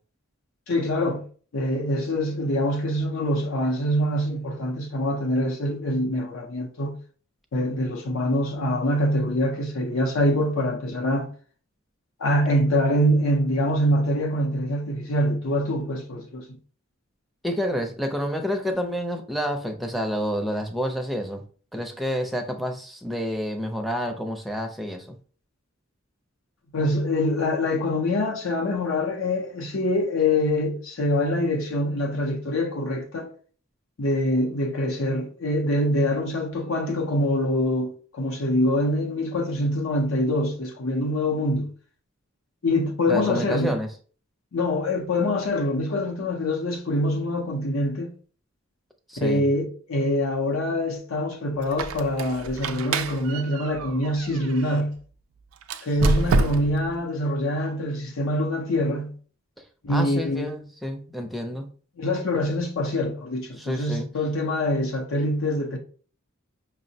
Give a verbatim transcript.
Sí, claro. Eh, ese es, digamos que ese es uno de los avances más importantes que vamos a tener, es el, el mejoramiento eh, de los humanos a una categoría que sería cyborg para empezar a, a entrar en, en, digamos, en materia con inteligencia artificial, tú a tú, pues, por decirlo así. ¿Y qué crees? ¿La economía crees que también af- la afecta? O sea, lo, lo de las bolsas y eso. ¿Crees que sea capaz de mejorar cómo se hace y eso? Pues eh, la, la economía se va a mejorar eh, si eh, se va en la dirección, en la trayectoria correcta de, de crecer, eh, de, de dar un salto cuántico como, lo, como se dio en el mil cuatrocientos noventa y dos, descubriendo un nuevo mundo. Y Lo de podemos hacerlo. comunicaciones. No, eh, podemos hacerlo. En mil cuatrocientos noventa y dos descubrimos un nuevo continente. Sí. Eh, eh, ahora estamos preparados para desarrollar una economía que se llama la economía cislunar, que es una economía desarrollada entre el sistema Luna-Tierra Ah, sí, y tío, sí, entiendo. es la exploración espacial, mejor dicho. Sí, sí. Entonces, todo el tema de satélites, de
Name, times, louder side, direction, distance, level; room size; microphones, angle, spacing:
voice 1, 0.7-1.2 1.5-7.0 7.5-11.3 12.2-16.5 26.7-33.3 34.0-41.7 42.6-43.8 44.5-48.1 49.2-55.0 55.8-59.1 59.8-60.5 62.0-65.8, left 1 dB, 80° left, 0.6 m, -24 dB
voice 2, 17.4-21.4 21.7-25.2 43.1-43.9 49.1-49.4 59.9-61.7 63.6-64.1, equal, ahead, 0.4 m, -29 dB
Squeak, 51.6-54.8 55.6-56.9, right 3 dB, 85° right, 0.3 m, -27 dB
5.5 x 2.0 x 2.6 m
head